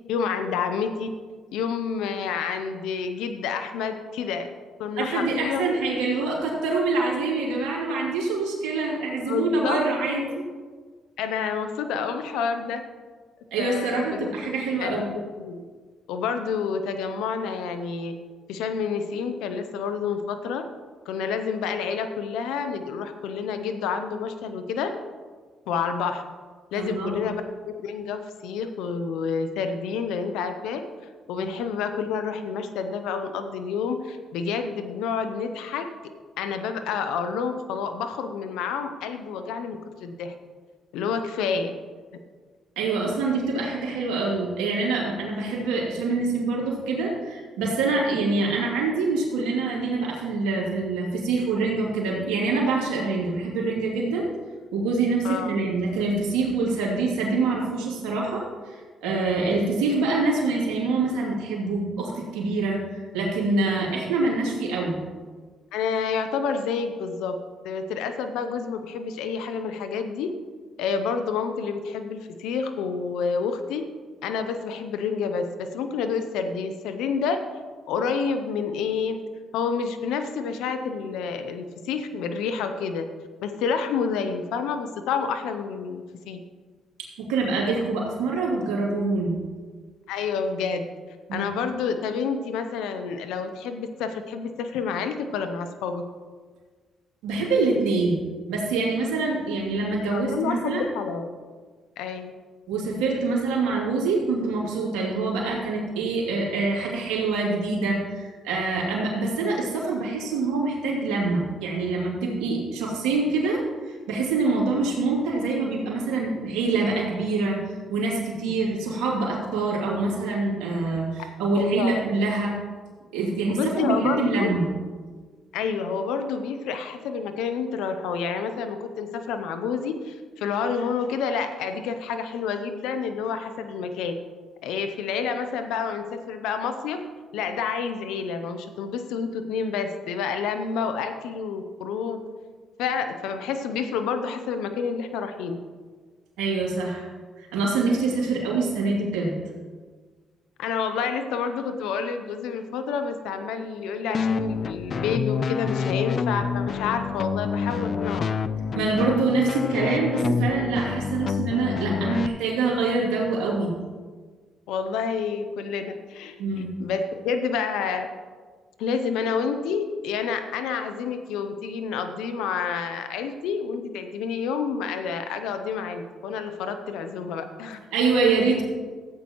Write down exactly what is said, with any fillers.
يوم عند عمتي، يوم عند جد أحمد كده، كنا عارفة دي حافظين أحسن حاجة، اللي هو كتّروا من العزايم يا جماعة، أنا ما عنديش مشكلة، اعزمونا برّه بالضبط. عادي. أنا مبسوطة أوي بالحوار ده، أيوه ده الصراحة بتبقى حاجة حلوة أوي. وبرضه تجمُّعنا يعني في شم النسيم كان لسه برضه من فترة، كنا لازم بقى العيلة كلّها نج نروح كلّنا جِدّو عنده مشتل وكده وعلى البحر، لازم كلّنا بقى الله! نجيب رِنجة وفسيخ وسردين لو أنتِ عارفاه، وبنحب بقى كلّنا نروح المشتل ده بقى ونقضّي اليوم، بجد بنقعد نضحك، أنا بابقى أقول لهم خلا باخرج من معاهم قلبي واجعني من كتر الضحك، اللي هو كفاية. أيوه، أصلًا دي بتبقى حاجة حلوة أوي، يعني أنا أنا باحب شم النسيم برضه في كده، بس أنا يعني أنا عندي مش كلّنا لينا بقى في ال في الفسيخ والرِنجة وكده، يعني أنا باعشق الرِنجة، باحب الرِنجة جدًا، وجوزي نفس آه. الكلام، لكن الفسيخ والسردين السردين ما أعرفوش الصراحة، آآ الفسيخ بقى ناس وناس، يعني ماما مثلًا بتحبه، أختي الكبيرة، لكن إحنا ما لناش فيه أوي. أنا يعتبر زيِّك بالضبط، بس للأسف بقى جوزي ما بيحبش أي حاجة من الحاجات دي، آآ برضه مامتي اللي بتحب الفسيخ و وأختي، أنا بس باحب الرِنجة بس، بس ممكن أدوق السردين، السردين ده قريب من إيه، هو مش بنفس بشاعة ال الفسيخ من الريحة وكده، بس لحمه زيه فاهمة، بس طعمه أحلى من الفسيخ. ممكن أبقى آجي لكم بقى في مرّة وتجربوه مني. أيوه بجد، أنا إمم. برضه طَب أنتِ مثلًا لو تحبي تسافري، تحبي تسافري مع عيلتِك والّا مع أصحابِك؟ باحب الاتنين، بس يعني مثلًا يعني لمّا آه، اتجوزت كل واحد له مثلًا حلاوته. أيوه. وسافرت مثلًا مع جوزي كنت مبسوطة، اللي هو بقى كانت إيه، آآ، آآ، حاجة حلوة جديدة، آآ، أمّا بس أنا السفر باحس إن هو محتاج لمّة، يعني لمّا بتبقي شخصين كده، باحس إن الموضوع مش ممتع زي ما بيبقى مثلًا عيلة بقى كبيرة وناس كتير، صحاب بقى كتار أو مثلًا آآ، أو العيلة أيوه. كلّها، الس يعني بُصّي السفر هو بيقدّم برضه لمّة. أيوه، هو برضه بيفرق حسب المكان اللي أنتِ رايحاه، يعني مثلًا لمّا كنت مسافرة مع جوزي في الهانيمون وكده لأ، دي كانت حاجة حلوة جدًا اللي هو حسب المكان، آآ في العيلة مثلًا بقى أمّا نسافر بقى مصيف، لأ ده عايز عيلة، ما هو مش هتنبسطوا أنتم اتنين بس، بقى لمّة وأكل وخروج، ف فباحسه بيفرق برضه حسب المكان اللي إحنا رايحينه. أيوه صح، أنا أصلًا نفسي أسافر أوي السنة دي بجد. أنا والله لسه برضه كنت باقول لجوزي من فترة، بس عمّال يقول لي عشان الBaby وكده مش هينفع، فمش عارفة والله باحاول أنا ما أنا برضه نفس الكلام، بس فعلًا لأ، حاسة نفسي إن أنا لأ، أنا محتاجة أغيّر جو أوي. والله كلنا، إمم. بس بجد بقى لازم أنا وأنتِ يعني أنا أنا أعزمِك يوم تيجي نقضّيه مع عيلتي، وأنتِ تعزميني يوم آجي آجي أقضّيه مع عيلتي، وأنا اللي فرضت العزومة بقى. أيوه يا ريت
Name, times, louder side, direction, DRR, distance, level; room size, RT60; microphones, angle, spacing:
voice 1, 0.1-1.1 1.5-4.5 4.8-5.8 9.3-9.8 10.2-10.3 11.2-12.8 13.6-14.5 14.8-15.6 16.1-18.1 18.5-20.6 21.1-24.9 25.7-26.2 26.7-30.8 31.3-35.9 36.4-40.3 40.9-41.7 55.2-55.5 65.7-67.4 67.6-70.3 70.8-73.8 74.2-77.4 77.9-79.2 79.5-83.1 83.4-86.4 90.1-90.9 91.3-96.0 100.1-101.3 102.0-102.3 121.8-121.9 123.5-124.5 125.5-134.1 134.6-137.0 137.3-142.2 142.8-145.6 150.6-158.3 164.7-168.1 168.8-177.8, left 6 dB, 80° left, 8 dB, 0.8 m, -29 dB
voice 2, 5.0-10.2 13.5-15.1 26.7-27.2 31.4-31.5 42.8-54.3 54.7-65.0 87.0-89.4 91.3-91.5 97.2-98.2 98.5-100.8 102.7-122.6 123.1-124.7 146.4-147.1 147.4-149.3 158.7-163.7 166.4-166.7 177.9-178.6, right 3 dB, 85° right, -3 dB, 2.8 m, -25 dB
sound 1, 154.1-162.3, left 6 dB, 55° left, 0.4 m, -27 dB
15.5 x 8.6 x 3.1 m, 1.5 s
supercardioid pair, 55°, 0 cm